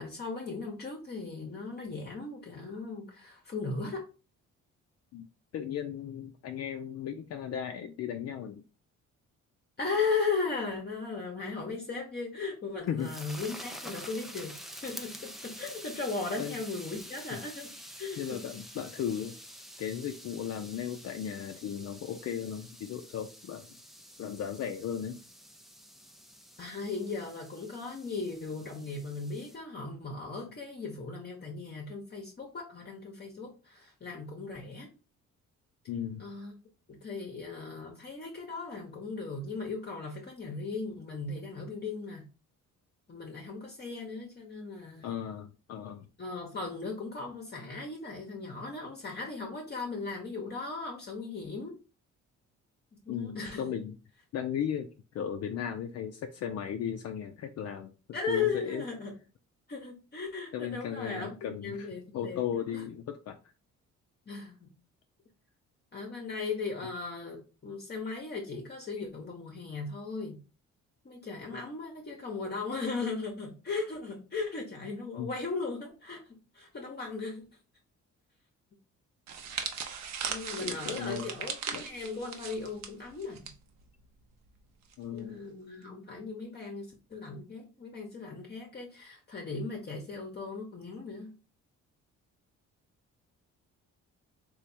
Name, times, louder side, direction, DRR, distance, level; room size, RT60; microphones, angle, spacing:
voice 1, 0.0-4.0 9.8-14.6 14.8-17.7 18.0-18.4 26.6-34.9 36.2-36.5 37.0-42.2 43.1-45.0 46.2-51.7 53.1-53.7 58.1-59.1 59.7-62.8 64.3-64.7 65.9-70.4 71.0-77.4 80.3-83.4 85.1-91.3, left 4 dB, 35° left, 0 dB, 0.8 m, -37 dB
voice 2, 5.5-8.6 12.9-13.1 16.4-16.6 17.3-17.4 18.2-19.4 19.8-23.8 24.2-25.2 35.9-36.3 45.0-46.1 53.1-54.0 54.3-54.9 55.1-57.9 58.3-58.9 60.5-63.4 75.2-75.3 80.6-81.3 81.7-81.8 85.0-85.4, left 8 dB, 55° left, 5 dB, 0.5 m, -36 dB
sound 1, 12.6-29.6, equal, ahead, 0.4 m, -48 dB
sound 2, 79.3-83.5 83.8-84.0 84.9-85.2, right 7 dB, 65° right, 0.7 m, -38 dB
3.2 x 2.3 x 4.2 m, 0.34 s
cardioid pair, 90°, 30 cm